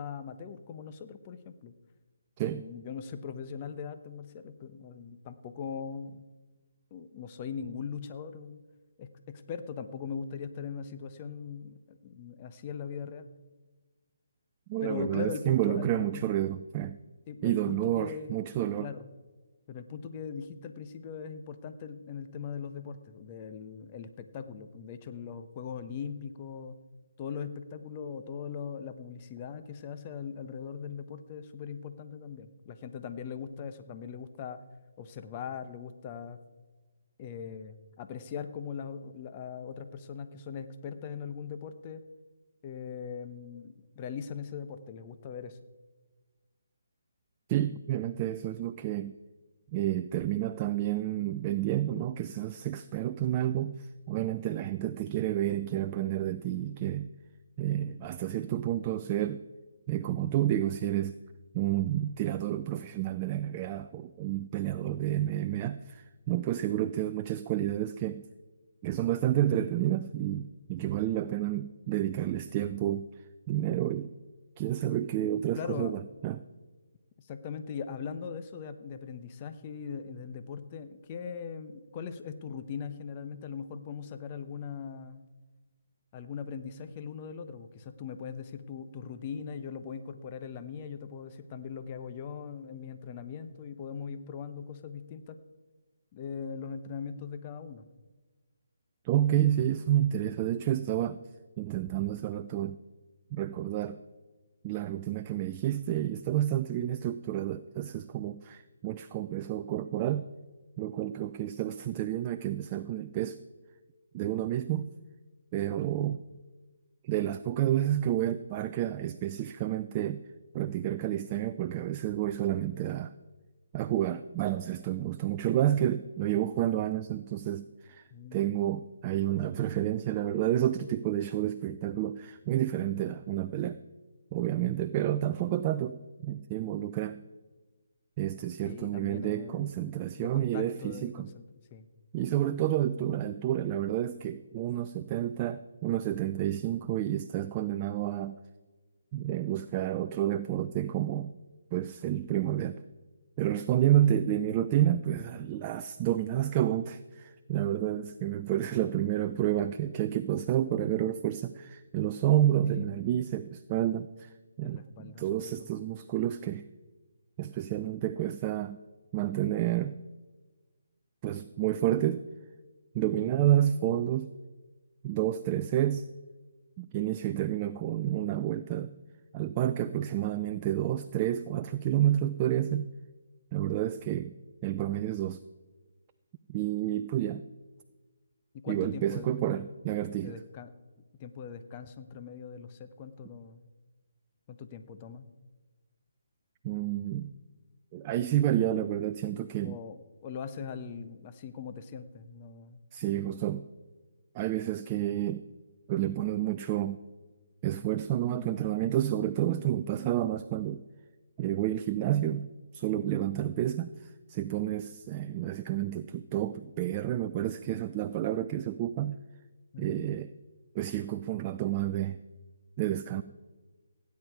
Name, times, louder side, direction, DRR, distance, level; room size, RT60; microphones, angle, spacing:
voice 1, 0.0-1.7 2.4-6.2 6.9-8.6 9.0-13.3 14.8-16.3 17.3-18.4 18.8-19.1 19.7-26.8 27.2-34.6 35.0-36.4 37.2-42.1 42.6-45.6 75.5-75.9 77.2-85.2 86.1-95.4 96.1-97.8 128.1-128.5 138.6-139.7 140.2-141.9 153.9-154.0 162.7-162.9 164.6-165.7 173.0-173.3 188.5-189.6 190.2-190.7 191.2-193.7 194.5-195.3 199.6-202.8 219.7-220.1, left 6 dB, 30° left, 10 dB, 1.0 m, -40 dB
voice 2, 14.7-17.0 17.4-18.9 47.5-49.1 49.7-57.1 57.6-59.4 59.9-61.1 61.5-68.2 68.8-73.1 73.5-74.1 74.6-76.4 99.0-101.2 101.6-102.8 103.3-104.0 104.6-110.2 110.8-113.4 114.1-114.9 115.5-116.2 117.0-120.2 120.5-123.1 123.7-128.0 128.3-133.8 134.3-136.0 136.2-137.2 138.2-141.3 142.1-148.3 149.1-151.3 151.7-152.8 153.4-164.3 164.6-166.6 167.4-168.8 169.1-170.0 171.2-172.2 172.9-174.3 175.0-176.1 176.8-178.9 179.3-182.9 183.5-184.3 184.6-185.4 186.5-187.4 188.7-190.4 196.6-197.3 197.9-199.8 202.9-203.7 204.3-205.4 205.9-207.0 207.6-210.8 211.4-212.5 212.7-219.2 219.8-220.3 220.7-222.2 222.8-223.2, right 12 dB, 25° right, 10 dB, 0.4 m, -30 dB
16.5 x 9.6 x 4.7 m, 1.3 s
figure-of-eight pair, 150°, 0 cm